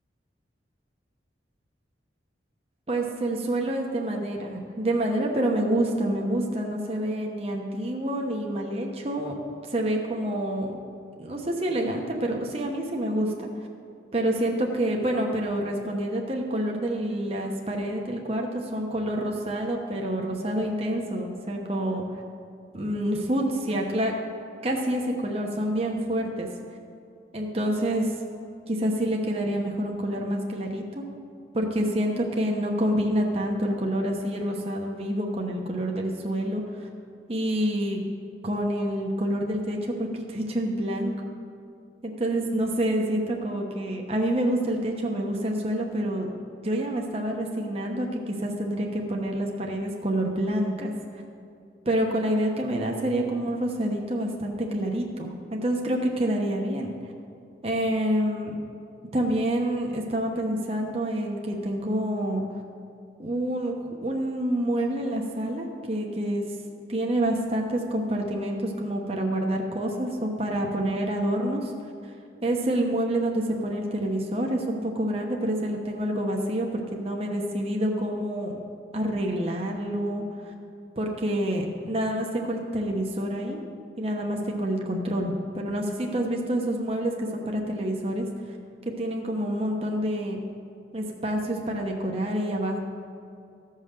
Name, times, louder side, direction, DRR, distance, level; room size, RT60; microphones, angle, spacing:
voice 1, 2.9-9.3 9.7-10.8 11.2-13.5 14.1-22.2 22.7-24.2 24.6-26.5 27.3-28.1 28.7-31.0 31.5-36.9 37.3-38.0 38.4-41.1 42.0-46.3 46.6-51.2 51.8-56.9 57.6-58.6 59.1-62.4 63.2-63.7 64.0-66.4 66.9-71.7 72.4-78.6 78.9-80.5 81.0-83.6 84.0-88.3 89.0-90.4 90.9-92.8, right 1 dB, 35° right, 0 dB, 1.0 m, -27 dB
15.5 x 5.6 x 6.6 m, 2.5 s
head